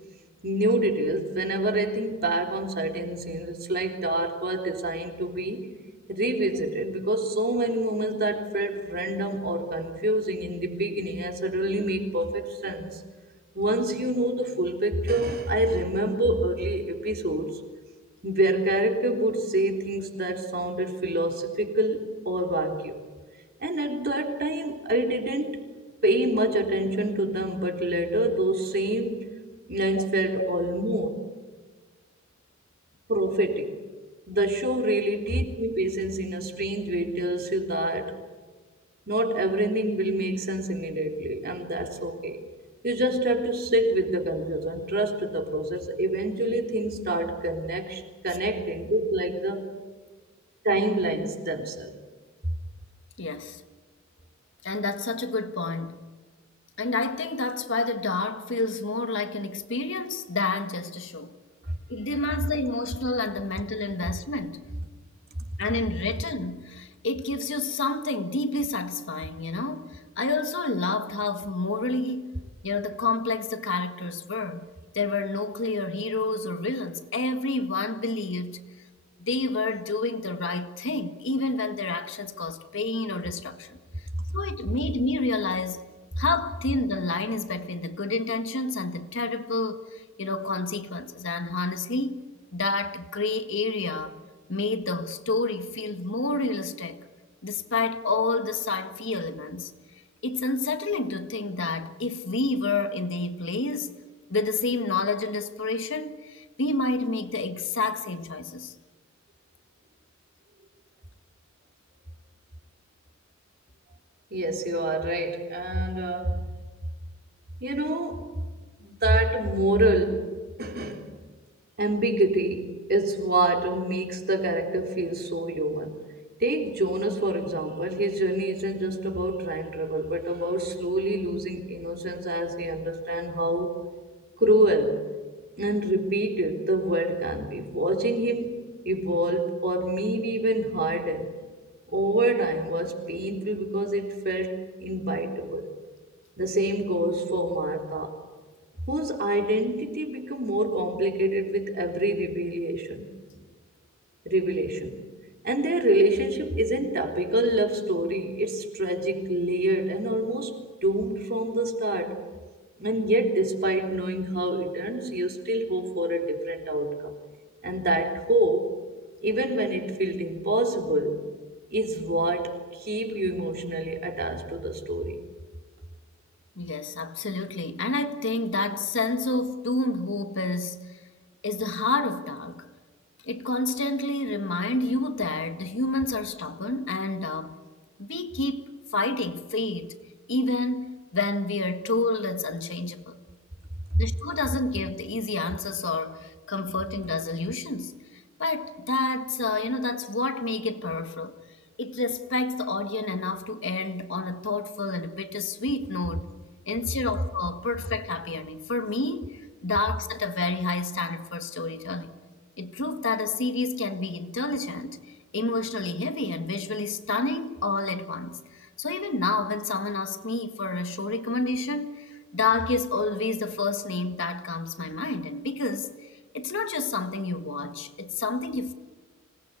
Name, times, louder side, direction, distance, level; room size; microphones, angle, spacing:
voice 1, 0.4-5.7 6.1-13.0 13.6-17.6 18.2-23.0 23.6-25.6 26.0-29.2 29.7-31.1 33.1-33.7 34.3-38.1 39.1-42.4 42.8-49.6 50.6-51.9 114.3-116.5 117.6-118.3 118.8-120.3 120.6-121.0 121.8-126.0 126.4-133.8 134.4-135.0 135.6-138.6 138.9-141.3 141.9-145.7 146.4-148.1 148.9-153.1 154.3-155.0 155.4-162.2 162.8-167.1 167.6-168.7 169.2-171.3 171.7-175.2, right 1 dB, 50° right, 3.7 m, -26 dB
voice 2, 53.2-53.6 54.6-56.0 56.8-61.3 61.9-64.6 65.6-72.4 72.6-74.7 74.9-78.6 79.2-83.8 84.3-85.9 86.2-92.2 92.5-94.2 94.5-97.0 97.4-99.7 100.2-103.9 104.3-108.7 176.6-181.0 181.4-182.7 183.2-187.6 188.0-188.6 188.9-189.9 190.3-193.2 193.9-201.4 201.8-206.2 206.7-212.1 212.6-215.0 215.3-225.9 226.3-228.7, left 3 dB, 65° left, 1.7 m, -29 dB
26.0 x 19.5 x 8.3 m
head